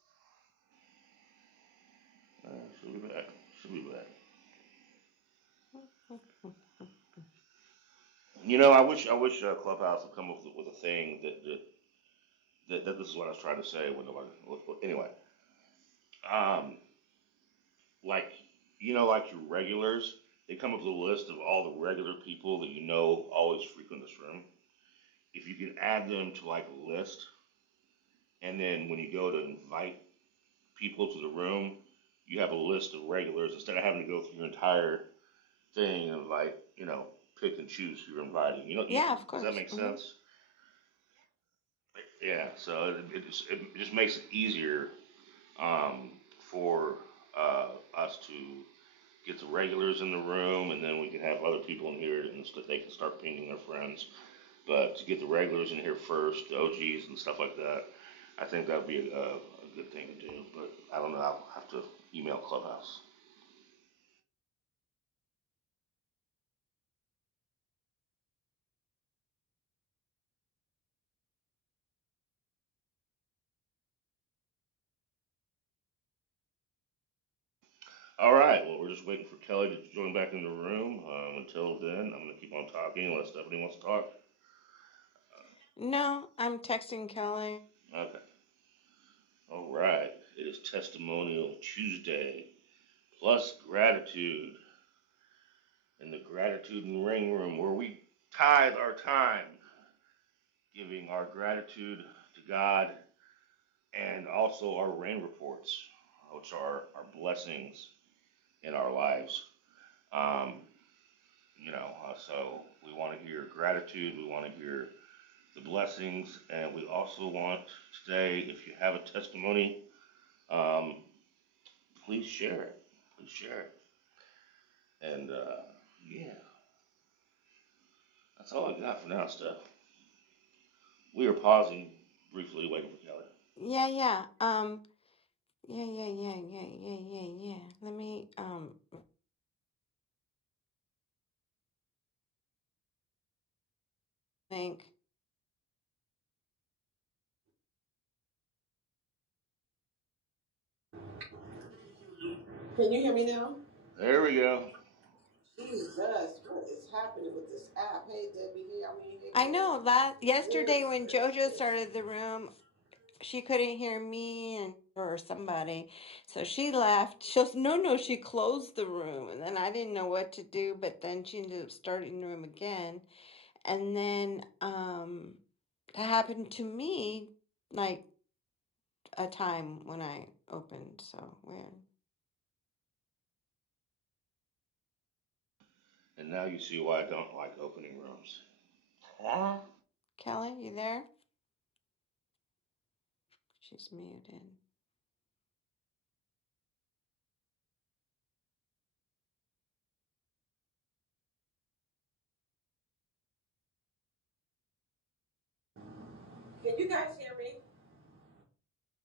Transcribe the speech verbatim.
Uh, she'll be back. She'll be back. You know, I wish I wish uh, Clubhouse would come up with, with a thing that that, that that this is what I was trying to say when nobody. Anyway, um, like you know, like your regulars, they come up with a list of all the regular people that you know always frequent this room. If you could add them to like a list, and then when you go to invite people to the room, you have a list of regulars instead of having to go through your entire thing of like, you know, pick and choose who you're inviting. You know, Yeah, of does that course. make hmm sense? Yeah. So it, it, just, it just makes it easier um, for uh, us to get the regulars in the room, and then we can have other people in here, and st- they can start pinging their friends. But to get the regulars in here first, the O Gs and stuff like that, I think that would be a, a good thing to do. But I don't know. I'll have to email Clubhouse. All right. Well, we're just waiting for Kelly to join back in the room. Um, until then, I'm going to keep on talking unless Stephanie wants to talk. No, I'm texting Kelly. Okay. All right. It is Testimonial Tuesday plus gratitude in the Gratitude and Ring Room, where we tithe our time giving our gratitude to God and also our rain reports, which are our blessings in our lives. Um, you know, uh, so we want to hear gratitude, we want to hear the blessings, and we also want today, if you have a testimony, um, please share it. Please share it. And uh, yeah, that's all I got for now, Steph. We are pausing briefly, waiting for Kelly. Yeah, yeah. Um, yeah, yeah, yeah, yeah, yeah, yeah, yeah. Let me um think. Can you hear me now? There we go. Jesus, what is happening with this app? Hey, Debbie. Hey, I mean, hey, I know Kelly. last yesterday Goodness when JoJo gracious. started the room, she couldn't hear me and or somebody, so she left. She was no, no. She closed the room, and then I didn't know what to do. But then she ended up starting the room again, and then um, that happened to me like a time when I opened. So weird. And now you see why I don't like opening rooms. Huh? Kelly, you there? She's muted. Can you guys hear me?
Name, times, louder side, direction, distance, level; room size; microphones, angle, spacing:
voice 1, 2.4-4.1 8.3-11.6 12.7-15.1 16.2-16.8 18.0-18.4 18.8-20.2 20.5-24.4 25.3-27.3 28.4-30.0 30.8-31.7 32.3-35.0 35.7-37.1 37.4-39.0 39.4-40.1 41.9-48.6 49.2-63.0 77.8-84.1 85.3-85.4 87.9-88.2 89.5-92.5 93.2-94.6 96.0-98.0 98.3-99.7 100.7-103.0 103.9-105.9 106.2-107.9 108.6-109.5 109.8-110.7 111.6-115.2 115.6-119.8 120.5-121.0 122.0-122.7 123.2-123.7 125.0-125.7 126.0-126.4 128.5-129.7 131.1-131.9 132.3-133.3 154.0-154.7 186.2-188.4 189.0-189.7, right 7 dB, 85° right, 0.9 m, -33 dB
voice 2, 5.7-6.5 38.9-40.0 85.8-87.6 133.6-134.8 135.7-139.0 144.5-144.8 159.3-162.5 163.2-175.4 175.9-177.3 177.7-178.0 179.2-181.8 190.2-191.0 193.8-194.5, left 4 dB, 20° left, 0.7 m, -34 dB
voice 3, 150.9-154.1 155.6-159.6 160.4-161.1 161.4-161.6 163.0-163.1 205.8-208.4, right 2 dB, 45° right, 1.9 m, -37 dB
5.2 x 3.7 x 5.4 m
cardioid pair, 90°, 30 cm